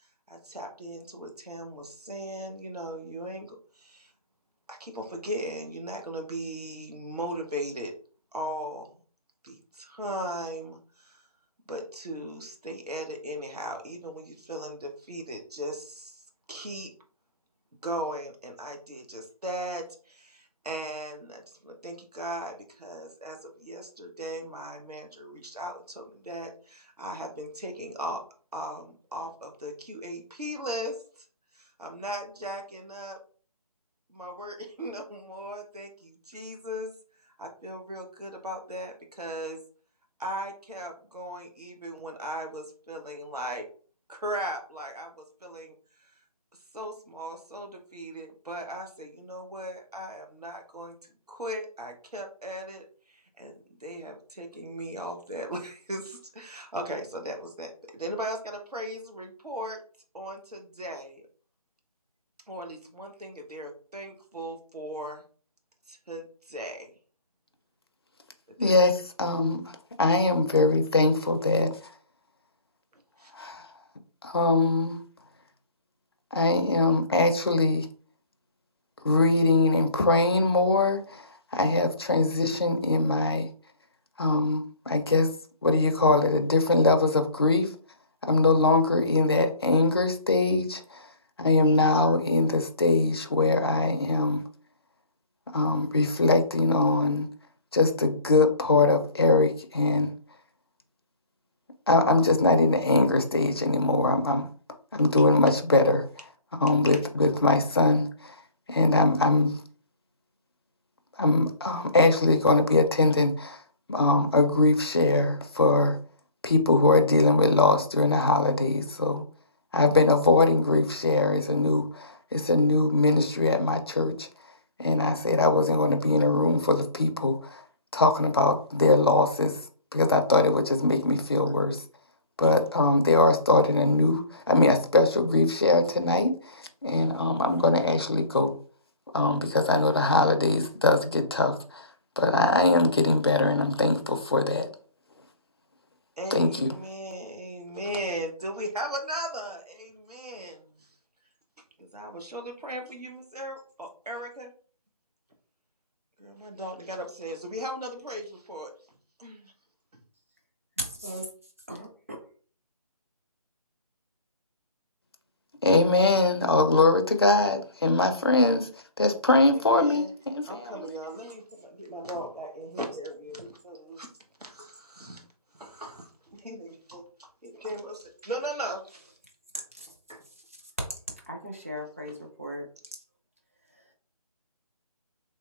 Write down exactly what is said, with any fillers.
I tapped into what Tam was saying. You know, you ain't, I keep on forgetting, you're not going to be motivated all the time, but to stay at it anyhow, even when you're feeling defeated. Just keep going, and I did just that. And I just want to thank you, God, because as of yesterday, my manager reached out and told me that I have been taking off um, off of the Q A P list. I'm not jacking up my work no more. Thank you, Jesus. I feel real good about that because I kept going even when I was feeling like crap, like I was feeling so small, so defeated. But I said, you know what? I am not going to quit. I kept at it, and they have taken me off that list. Okay, so that was that. Did anybody else got a praise report on today? Or at least one thing that they're thankful for today? Yes, um, I am very thankful that um, I am actually reading and praying more. I have transitioned in my, um, I guess, what do you call it, the different levels of grief. I'm no longer in that anger stage. I am now in the stage where I am um, reflecting on just the good part of Eric, and I, I'm just not in the anger stage anymore. I'm I'm, I'm doing much better um, with with my son, and I'm I'm I'm um, actually going to be attending um, a grief share for people who are dealing with loss during the holidays. So I've been avoiding grief share. It's a new it's a new ministry at my church, and I said I wasn't going to be in a room full of people talking about their losses because I thought it would just make me feel worse. But um, they are starting a new, I mean, a special grief share tonight, and um, I'm going to actually go um, because I know the holidays does get tough, but I, I am getting better, and I'm thankful for that. Amen. Thank you. Amen. Do we have another? Amen. Because I was surely praying for you, Miss er- oh, Erica. Girl, my daughter got upstairs. So we have another praise report. Amen. All glory to God and my friends that's praying for me. I'm coming, y'all. Let me get my dog back in his area because he came upstairs. No, no, no. I can share a praise report.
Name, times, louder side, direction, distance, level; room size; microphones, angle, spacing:
voice 1, 0.3-4.1 4.7-7.9 8.3-9.0 9.4-11.2 11.7-16.2 16.5-16.9 17.8-28.2 28.5-31.3 31.5-33.2 34.1-36.9 37.2-39.6 40.2-43.7 44.1-45.8 46.7-53.5 53.8-59.8 60.1-61.3 62.5-65.2 65.9-66.9 68.6-68.7 72.9-73.5 91.5-91.9 146.2-150.9 151.8-154.5 156.2-158.7 159.2-159.5 159.9-160.0 169.5-170.1 170.5-174.1 174.4-175.3 175.5-179.1 179.5-180.2, equal, 80° right, 0.9 m, -38 dB
voice 2, 68.6-69.6 70.0-71.7 73.4-73.6 74.2-75.0 76.3-77.9 79.0-81.3 81.5-83.5 84.2-85.3 85.6-87.7 88.3-91.0 91.4-94.4 95.5-97.3 97.7-100.1 101.9-104.5 104.9-106.0 106.6-108.3 108.7-109.6 111.2-113.6 113.9-116.0 116.4-119.2 119.7-124.3 124.8-127.6 127.9-129.5 129.9-131.8 132.4-138.5 139.1-141.8 142.2-144.7 146.3-146.7 165.6-168.7 169.0-170.9, left 2 dB, 40° left, 0.4 m, -22 dB
voice 3, 160.8-161.3 161.7-161.9 179.7-179.9 181.3-182.7 182.9-183.0, equal, 25° right, 0.4 m, -36 dB
3.2 x 2.8 x 2.4 m
figure-of-eight pair, 160°, 20 cm